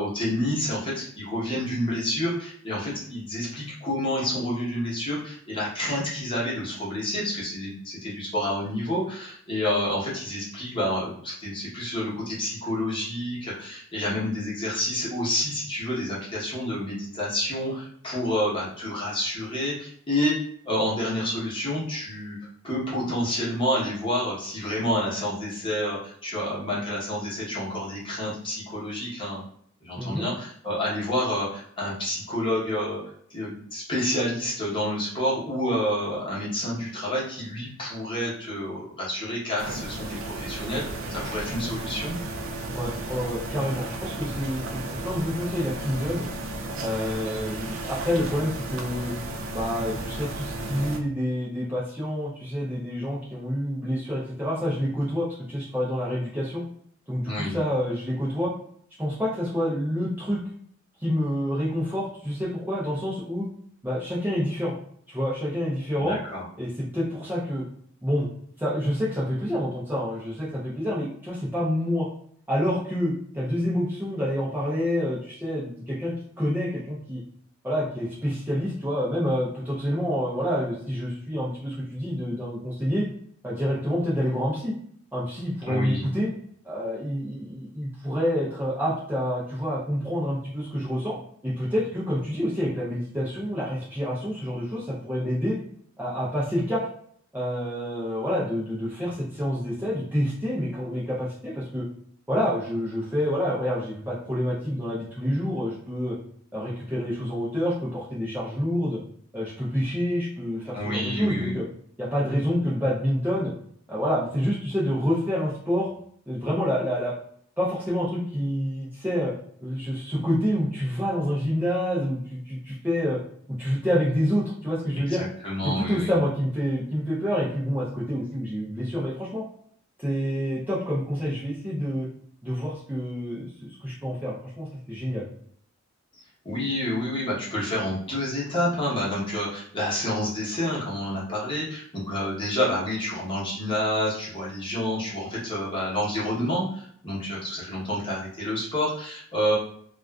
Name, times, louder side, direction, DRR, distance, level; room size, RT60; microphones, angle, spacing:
voice 1, 0.0-20.4 20.6-22.4 22.6-29.4 29.8-33.0 33.3-42.2 57.2-57.6 66.0-66.4 85.7-86.1 110.7-111.6 125.1-126.1 136.4-149.6, left 1 dB, 25° left, -6 dB, 0.9 m, -29 dB
voice 2, 30.0-30.3 41.5-41.7 42.7-46.3 46.8-49.1 49.5-56.6 57.1-58.5 59.0-60.4 61.0-63.5 63.8-64.7 65.1-66.2 66.6-67.6 68.0-68.3 68.6-72.1 72.5-77.2 77.6-83.1 83.4-84.7 85.1-86.3 86.6-91.2 91.4-95.6 96.0-96.8 97.3-101.9 102.3-106.2 106.5-109.0 109.3-111.6 112.0-113.5 113.9-115.9 116.3-117.1 117.6-119.3 119.6-123.2 123.6-125.2 125.6-129.4 130.0-132.1 132.4-135.3, equal, 10° right, -8 dB, 0.5 m, -28 dB
sound 1, 39.6-51.0, right 2 dB, 85° right, 0.4 m, -34 dB
2.4 x 2.3 x 2.3 m, 0.62 s
head